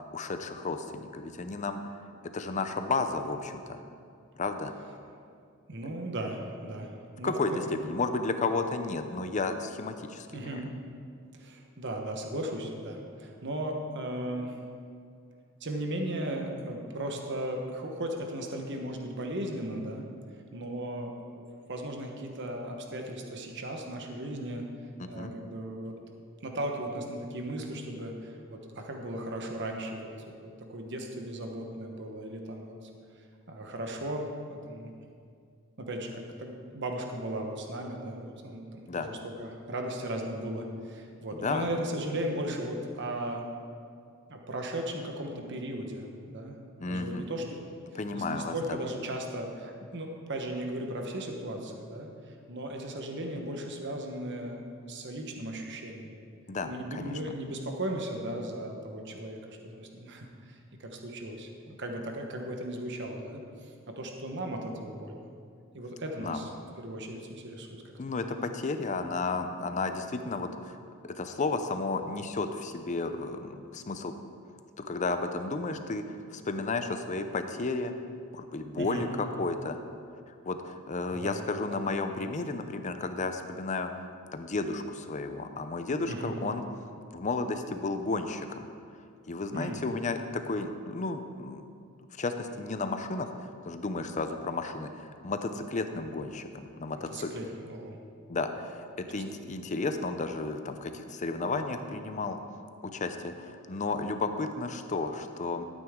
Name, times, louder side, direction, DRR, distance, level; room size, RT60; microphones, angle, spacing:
voice 1, 0.1-1.8 2.3-3.8 4.4-4.7 7.2-7.5 7.8-10.7 25.1-25.3 38.9-39.1 41.3-41.7 46.8-47.3 47.9-48.5 56.5-57.1 66.2-66.4 68.0-70.8 71.0-74.1 74.8-77.9 78.3-79.8 80.3-86.6 87.1-88.7 89.3-91.6 92.2-97.3 98.3-98.8 99.1-102.4 102.8-105.6, left 3 dB, 35° left, 8 dB, 0.6 m, -33 dB
voice 2, 5.7-7.8 10.3-10.7 11.3-14.6 15.6-20.0 20.5-24.6 25.1-26.0 26.4-32.9 33.5-34.9 35.8-43.4 44.3-46.6 46.8-47.6 48.1-56.2 56.6-65.3 65.7-66.5 66.8-68.3 78.8-79.1 81.1-81.4 81.7-81.8 86.1-86.4 89.5-89.9 97.1-98.0 99.1-99.2, right 1 dB, 55° right, 3 dB, 1.1 m, -37 dB
12.0 x 9.1 x 3.7 m, 2.3 s
head